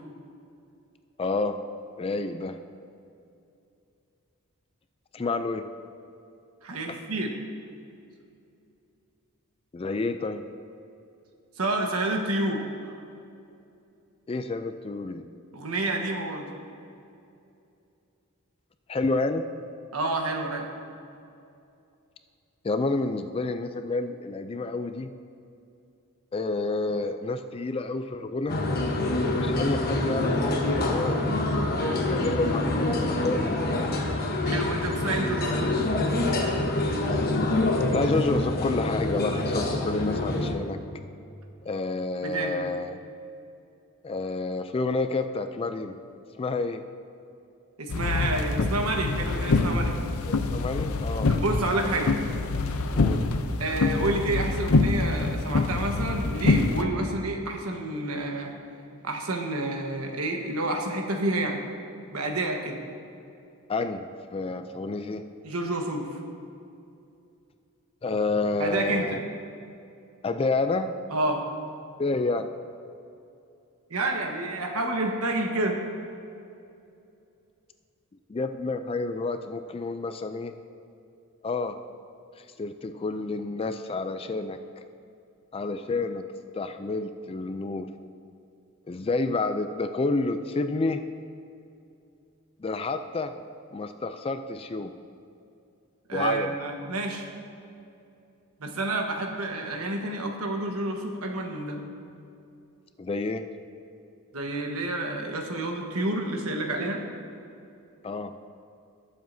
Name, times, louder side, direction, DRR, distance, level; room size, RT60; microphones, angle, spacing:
voice 1, 1.2-1.6 2.0-2.6 5.1-5.6 6.9-7.0 9.7-10.4 14.3-15.3 18.9-19.5 22.6-25.1 26.3-28.6 29.3-31.4 32.1-33.8 37.9-40.8 41.6-43.0 44.0-46.0 46.4-46.8 50.3-51.3 52.9-53.2 63.7-65.3 68.0-69.2 70.2-70.9 72.0-72.5 78.3-80.5 81.4-81.8 82.4-84.6 85.5-86.2 86.5-87.9 88.9-91.0 92.6-93.3 93.7-94.9 96.1-96.5 103.0-103.5 108.0-108.4, left 3 dB, 25° left, 9 dB, 0.3 m, -29 dB
voice 2, 6.6-7.3 11.6-12.9 15.5-16.5 19.9-20.7 34.5-35.8 42.2-42.6 47.8-50.0 51.3-52.1 53.6-58.5 59.0-61.6 62.1-62.8 65.4-66.2 68.6-69.2 71.1-71.4 73.9-75.8 96.1-97.3 98.6-101.8 104.3-107.0, right 2 dB, 75° right, 2 dB, 1.3 m, -29 dB
sound 1, 28.5-40.5, left 2 dB, 45° left, 1.1 m, -26 dB
sound 2, 47.9-56.8, left 3 dB, 70° left, 0.6 m, -25 dB
18.5 x 7.6 x 2.7 m, 2.6 s
head